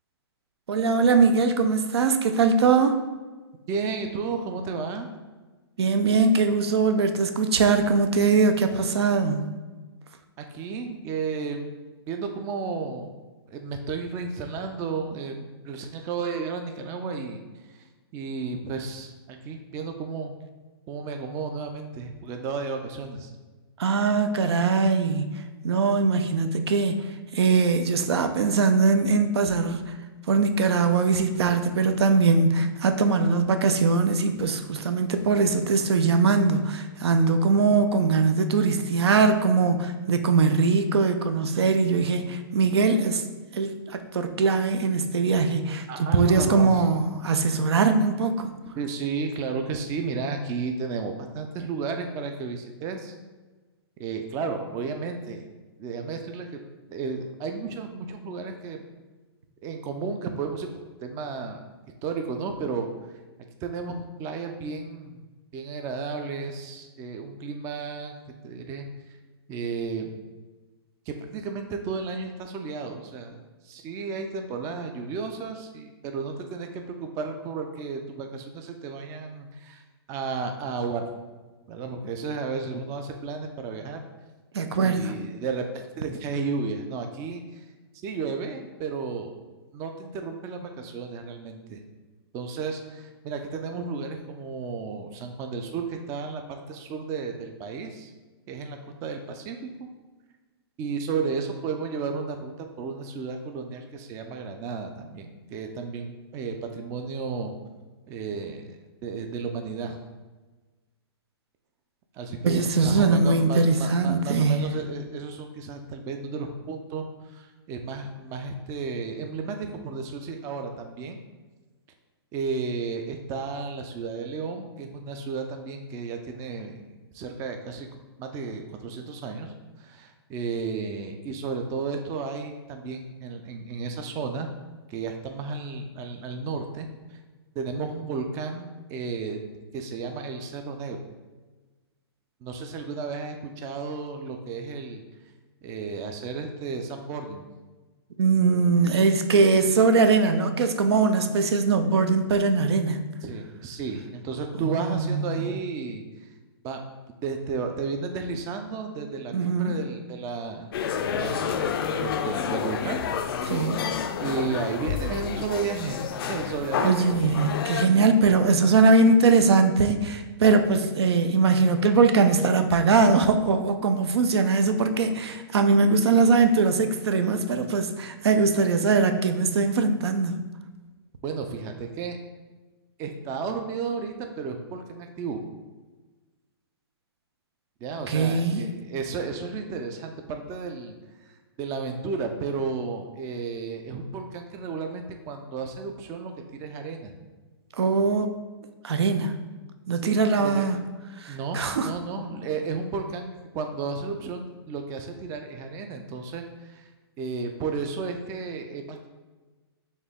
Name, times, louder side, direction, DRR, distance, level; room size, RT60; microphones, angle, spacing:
voice 1, 0.7-3.0 5.8-9.5 23.8-27.1 27.3-29.8 30.3-43.2 43.5-48.5 84.5-85.1 112.4-114.7 148.2-153.1 154.6-155.5 159.3-159.8 163.4-164.0 166.8-180.4 188.0-188.6 197.7-198.3 198.8-199.3 199.9-200.8 201.2-201.9, right 4 dB, 80° right, 7 dB, 0.5 m, -21 dB
voice 2, 3.7-5.1 10.4-11.7 12.1-13.1 13.5-17.4 17.7-17.9 18.1-20.3 20.9-23.3 45.9-46.9 48.8-53.1 54.0-55.5 55.8-56.6 56.9-58.8 59.6-61.6 62.0-62.9 63.6-65.2 65.5-68.2 68.4-68.9 69.5-70.2 71.1-73.4 73.6-79.8 80.1-81.1 81.7-84.0 84.8-87.4 88.0-89.4 89.7-91.8 92.3-98.1 98.5-99.9 100.8-107.6 108.1-108.8 109.0-110.0 112.1-121.2 122.3-126.9 127.1-127.9 128.2-134.5 134.9-137.2 137.6-139.4 139.7-141.0 142.4-145.0 145.6-147.5 153.2-156.0 156.6-156.9 157.2-160.7 161.1-161.7 162.0-163.0 163.3-163.5 164.2-167.1 181.2-182.2 183.0-185.4 187.8-191.0 191.6-197.1 200.0-200.8 201.3-206.9 207.2-209.1, right 4 dB, 20° right, 5 dB, 0.3 m, -33 dB
sound 1, 160.7-167.9, left 7 dB, 60° left, 0.4 m, -29 dB
4.3 x 2.9 x 3.5 m, 1.3 s
hypercardioid pair, 135°, 13 cm